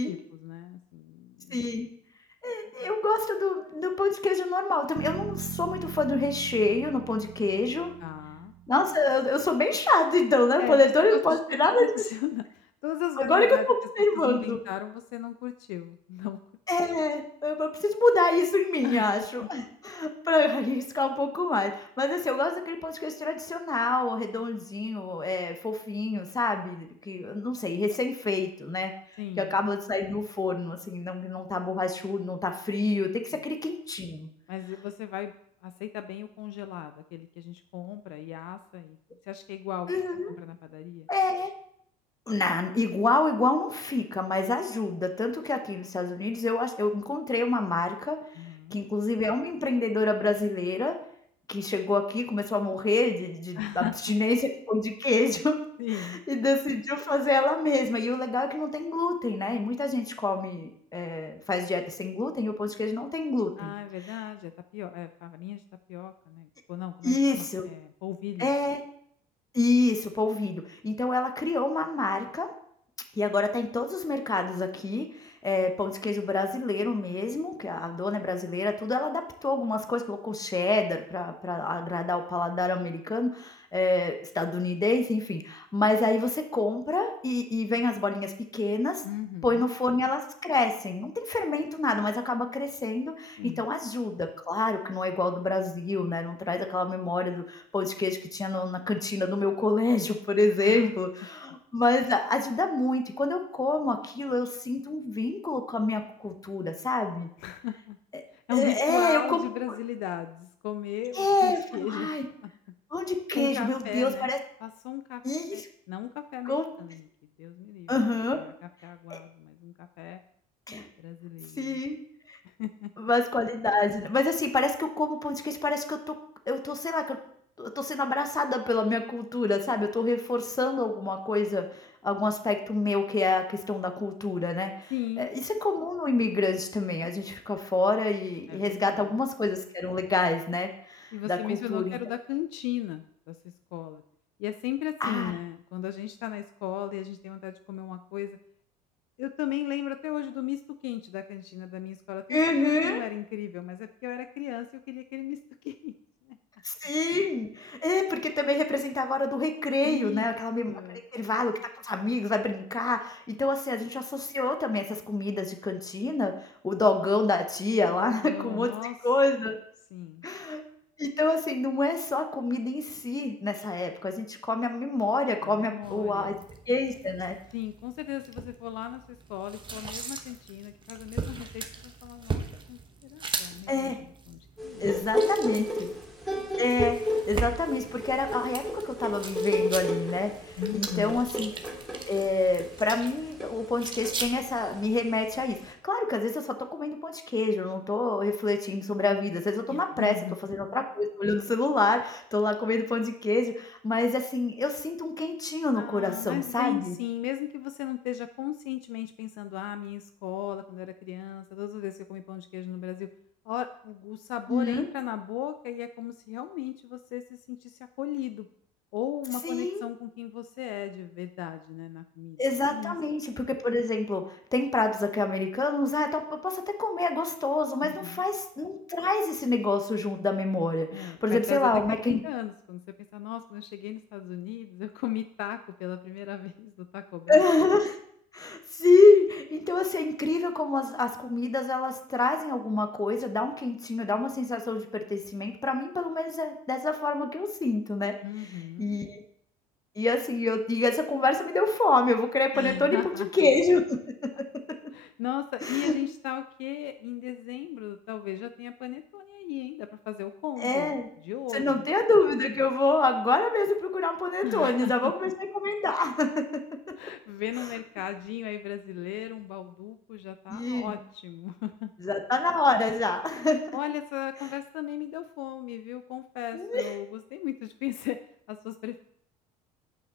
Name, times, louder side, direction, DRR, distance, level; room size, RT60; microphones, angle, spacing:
voice 1, 0.0-1.7 2.8-2.9 8.0-8.5 10.6-13.7 14.1-16.4 18.8-19.5 29.2-29.6 33.3-33.4 34.5-39.0 39.2-39.9 40.3-41.1 48.4-48.8 53.6-53.9 55.8-56.2 63.6-65.6 65.9-68.5 89.0-89.7 93.4-93.7 100.6-100.9 107.4-108.0 108.3-112.1 112.4-112.5 113.4-114.3 114.6-115.2 115.5-117.1 117.4-117.9 118.4-118.5 118.8-120.2 121.0-121.8 122.4-122.9 134.9-135.3 138.5-139.1 141.1-143.4 143.7-144.0 144.4-148.4 149.2-155.4 155.6-155.9 156.3-156.4 159.8-160.3 160.7-161.0 167.9-169.0 169.9-170.3 175.4-176.4 177.5-183.9 184.3-184.8 185.4-185.7 190.6-191.3 199.7-200.4 205.7-213.1 213.5-218.5 218.9-222.4 222.7-223.0 227.8-228.2 230.9-232.8 233.1-237.4 248.2-249.0 252.5-253.3 254.9-260.9 261.2-261.8 264.4-265.1 267.0-271.9 273.7-278.2 278.5-279.0, left 14 dB, 60° left, 11 dB, 0.4 m, -36 dB
voice 2, 1.5-1.9 2.4-7.9 8.7-12.0 13.2-14.6 16.7-34.3 39.9-40.3 41.1-41.5 42.3-48.2 48.7-50.9 51.5-55.6 55.9-63.7 64.1-64.2 67.0-67.7 68.4-68.8 69.5-72.5 73.2-89.0 89.4-107.3 108.5-109.4 111.1-112.3 112.9-114.4 115.2-115.7 116.4-116.7 117.9-118.4 119.1-119.2 120.7-120.9 121.6-122.0 122.3-122.4 123.0-126.1 126.5-127.2 127.6-142.0 145.0-145.3 152.3-153.0 156.6-161.5 161.8-168.7 169.0-169.6 170.2-170.6 171.0-176.3 176.7-177.4 183.7-184.0 184.8-185.9 186.6-187.0 187.3-191.5 192.1-200.1 200.4-207.0 214.5-214.9 219.4-219.8 222.4-232.2 237.3-238.0 238.3-248.1 248.4-249.2 250.0-254.0 255.6-255.9 260.6-261.1 261.5-266.3 267.6-267.7 270.5-271.0 272.0-273.6 276.5-276.9, left 3 dB, 15° left, 7 dB, 1.0 m, -27 dB
sound 1, 5.0-9.0, right 13 dB, 60° right, 0.4 m, -40 dB
sound 2, 175.8-194.9, right 4 dB, 25° right, 1.0 m, -39 dB
sound 3, 184.6-195.7, left 1 dB, ahead, 2.2 m, -32 dB
9.1 x 5.6 x 4.0 m, 0.67 s
figure-of-eight pair, 60°, 20 cm